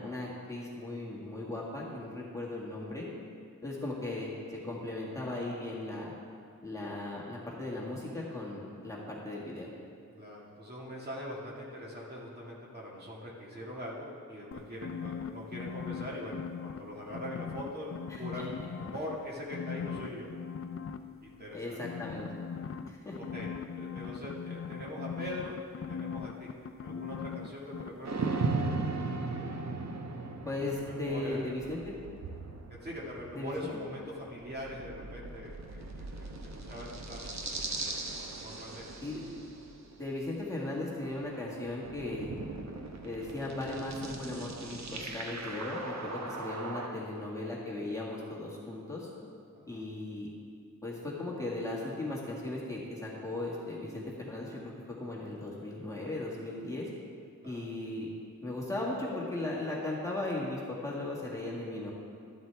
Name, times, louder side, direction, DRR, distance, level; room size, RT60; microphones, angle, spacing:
voice 1, 0.0-3.1 3.6-4.3 4.6-6.1 6.6-9.7 18.1-18.4 21.5-22.2 22.9-23.2 30.4-32.0 33.3-33.8 39.0-39.3 40.0-42.3 43.0-49.1 49.7-50.3 50.8-56.9 57.5-58.1 58.4-61.9, left 2 dB, 10° left, -5 dB, 1.9 m, -37 dB
voice 2, 10.1-20.3 21.2-21.8 22.2-22.5 23.2-23.5 23.7-25.6 25.9-26.5 26.8-28.6 30.8-31.8 32.8-36.3 36.7-37.3 38.4-38.9 46.8-47.4 49.5-49.9 57.4-57.7, left 1 dB, 30° right, -5 dB, 2.0 m, -42 dB
sound 1, 14.5-16.8 17.1-19.1 19.5-21.0 21.8-27.5 27.7-27.9, left 6 dB, 45° left, 0.5 m, -39 dB
sound 2, 28.0-40.3 40.9-46.9, right 3 dB, 60° right, 1.0 m, -38 dB
12.0 x 12.0 x 3.4 m, 2.3 s
wide cardioid pair, 140°, 32 cm